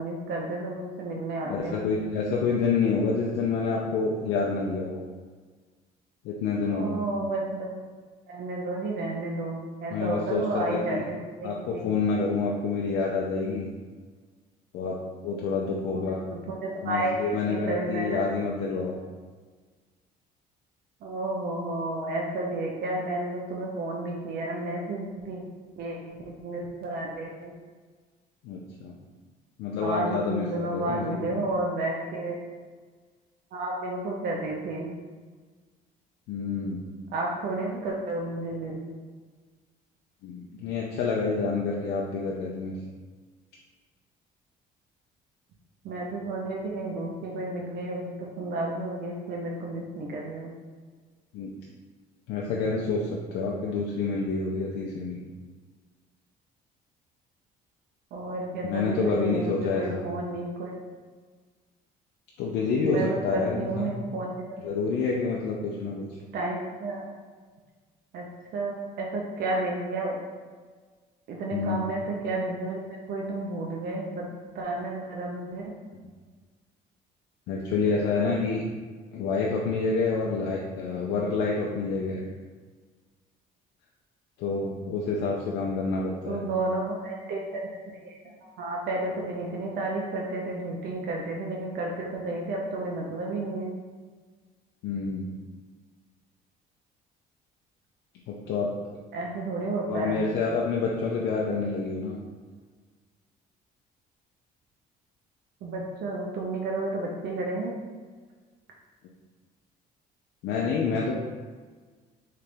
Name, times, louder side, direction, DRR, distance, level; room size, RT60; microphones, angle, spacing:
voice 1, 0.0-1.8 6.7-7.7 8.3-11.8 15.9-16.1 16.3-18.2 21.0-25.4 25.8-27.5 29.8-32.4 33.5-34.9 37.1-38.8 45.8-50.5 58.1-60.7 62.8-64.3 66.3-67.0 68.1-68.3 68.5-70.2 71.3-75.7 86.3-93.7 99.1-100.3 105.6-107.7, right 2 dB, 70° right, -2 dB, 0.7 m, -32 dB
voice 2, 1.4-5.0 6.2-7.0 9.9-11.0 11.4-13.7 14.7-15.0 15.2-16.2 16.8-18.9 28.4-28.9 29.6-31.3 36.3-36.8 40.2-42.7 51.3-51.5 52.3-55.2 58.6-60.0 62.4-63.9 64.6-66.1 71.5-71.8 77.5-78.6 79.1-82.2 84.4-86.4 94.8-95.3 98.3-98.7 99.9-102.2 110.4-111.1, left 4 dB, 85° left, -3 dB, 0.5 m, -28 dB
3.8 x 3.3 x 3.3 m, 1.5 s
cardioid pair, 110°, 17 cm